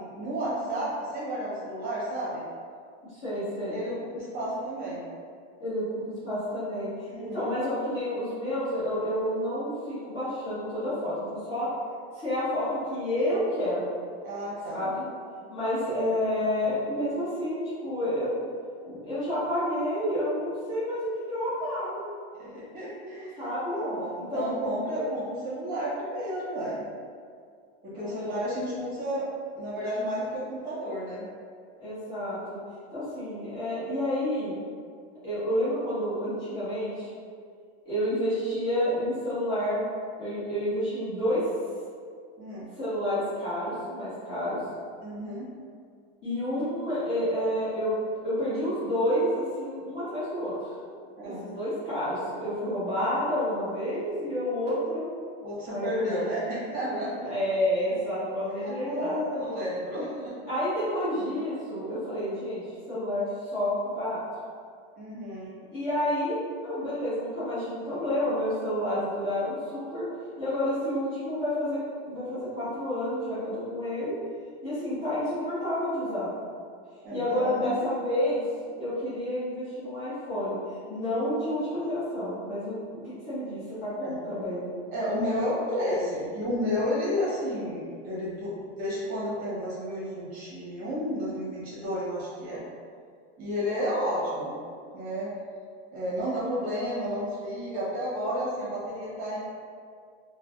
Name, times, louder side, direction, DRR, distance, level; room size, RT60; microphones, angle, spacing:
voice 1, 0.0-2.4 3.7-5.1 7.1-7.6 14.2-14.9 22.4-26.9 27.8-29.3 29.5-31.3 42.4-42.7 45.0-45.5 51.2-51.5 55.4-57.2 58.5-60.4 64.9-65.5 77.0-77.8 84.0-84.2 84.9-92.6 93.4-94.5 94.9-95.3 95.9-99.4, equal, 30° right, -7 dB, 0.8 m, -32 dB
voice 2, 3.1-3.8 5.6-6.9 7.2-11.7 12.1-13.9 14.7-15.0 15.5-18.3 18.8-22.1 23.4-23.7 24.2-24.5 27.9-28.3 31.8-32.6 32.9-34.5 35.2-37.1 37.8-39.8 40.2-41.4 42.8-44.6 46.2-47.9 48.2-50.7 51.2-55.1 55.6-56.3 56.9-59.1 60.5-62.6 62.9-64.2 65.7-66.4 66.6-70.1 70.4-71.8 72.0-74.1 74.6-76.3 77.1-78.4 78.8-80.6 80.9-82.8 83.0-84.8, left 1 dB, 30° left, -14 dB, 1.2 m, -29 dB
3.3 x 2.2 x 2.4 m, 2.1 s
supercardioid pair, 170°, 32 cm